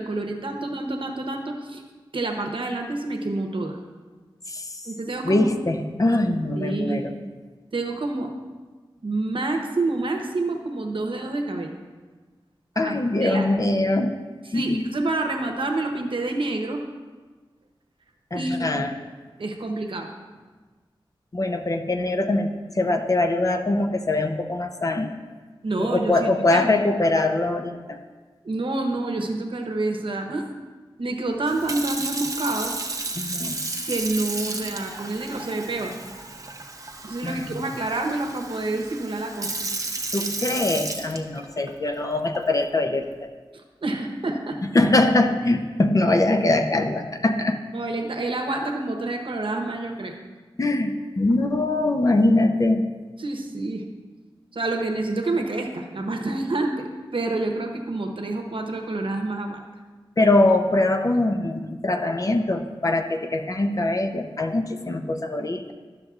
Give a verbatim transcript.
coloré tanto, tanto, tanto, tanto, que la parte de adelante se me quemó toda. Entonces tengo como, ¿viste? Ay, no me sí, muero. Tengo como máximo, máximo como dos dedos de cabello. Ay, Dios mío. Sí, entonces para rematar me lo pinté de negro. Ajá. Y es complicado. Bueno, pero es que el negro también se va, te va a ayudar como que se vea un poco más sano. No, o, pu o puedas recuperarlo ahorita. No, no, yo siento que al revés, ¿ah? Me quedó tan, tan, tan chamuscado uh-huh. que no, o sea, con el negro se ve peor. Yo lo que quiero es aclarármelo para poder disimular la cosa. ¿Tú crees? A mí no sé, yo no me tocaría el cabello ahorita. No, ya queda calma. No, él, él aguanta como tres coloradas más, yo creo. No, imagínate. Sí, sí. O sea, lo que necesito es que me crezca la parte de adelante. Pero yo creo que como tres o cuatro coloradas más aguanta. Pero prueba con tratamiento para que te crezcan el cabello. Hay muchísimas cosas ahorita.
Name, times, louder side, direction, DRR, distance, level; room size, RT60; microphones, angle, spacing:
voice 1, 0.0-1.8 2.1-3.8 4.8-5.5 6.6-7.0 7.7-8.3 9.0-11.7 12.8-13.5 14.5-16.8 18.3-18.7 19.4-20.1 25.6-26.6 28.4-30.4 31.0-32.8 33.9-35.9 37.0-39.7 43.5-44.6 47.7-50.2 53.2-53.8 54.5-59.6, right 2 dB, 70° right, 3 dB, 0.9 m, -28 dB
voice 2, 4.5-4.8 5.2-7.1 12.8-14.2 14.5-14.8 18.3-18.9 21.3-25.1 25.8-28.0 33.2-33.6 37.2-37.7 40.1-43.1 44.7-47.6 48.6-48.7 50.6-52.8 60.2-65.7, left 2 dB, 40° left, 5 dB, 0.6 m, -22 dB
Sink (filling or washing) / Fill (with liquid), 31.5-41.7 42.3-42.6, right 2 dB, 35° right, 0.7 m, -33 dB
12.5 x 6.4 x 2.4 m, 1.4 s
wide cardioid pair, 75°, 9 cm